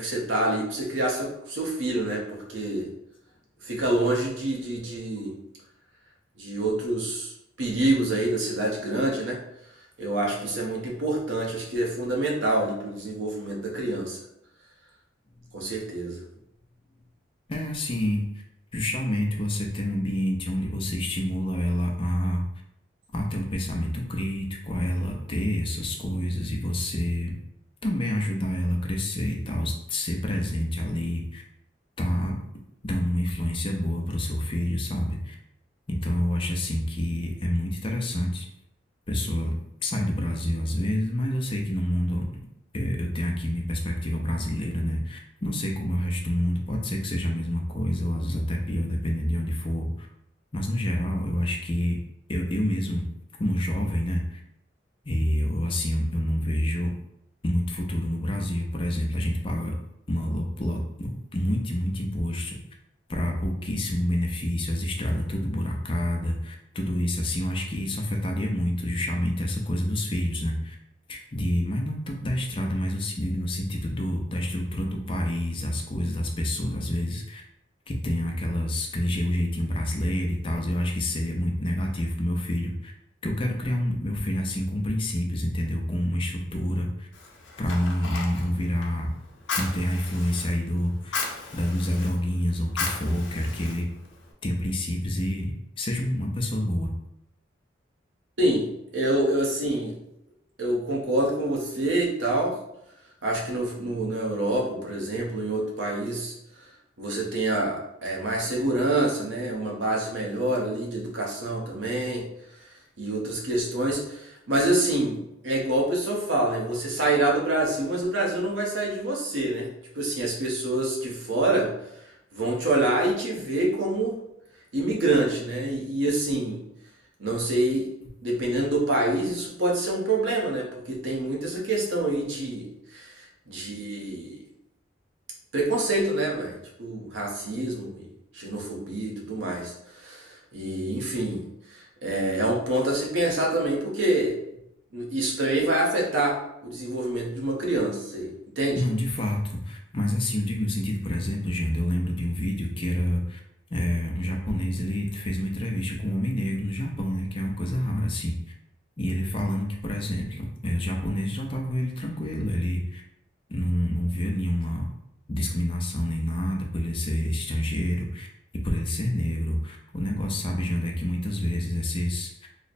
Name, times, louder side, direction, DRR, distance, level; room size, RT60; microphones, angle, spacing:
voice 1, 0.0-2.9 3.6-5.3 6.4-7.3 7.6-9.4 10.0-14.2 15.5-16.2 98.4-98.7 98.9-100.0 100.6-102.6 103.2-106.3 107.0-112.2 113.0-115.2 115.4-119.7 119.9-121.7 122.3-124.2 124.7-126.6 127.2-127.9 128.2-134.4 135.5-138.1 138.3-141.4 141.7-144.4 144.9-148.9, right 1 dB, 85° right, -1 dB, 0.8 m, -26 dB
voice 2, 17.5-18.3 18.7-22.4 23.1-27.3 27.8-31.4 32.0-32.4 32.8-35.3 35.9-38.5 39.1-42.4 42.7-50.1 50.5-52.0 52.3-53.1 53.4-54.4 55.0-56.9 57.4-59.8 60.1-62.6 63.1-70.8 71.1-77.4 77.9-82.9 83.2-87.1 87.6-89.1 89.6-91.1 91.5-93.9 94.4-96.9 148.7-153.4 153.7-158.4 159.0-163.0 163.5-164.9 165.3-168.3 168.5-172.3, left 1 dB, 30° left, 1 dB, 0.5 m, -28 dB
Fire, 87.1-94.3, left 4 dB, 80° left, 0.7 m, -36 dB
3.1 x 2.0 x 4.1 m, 0.80 s
head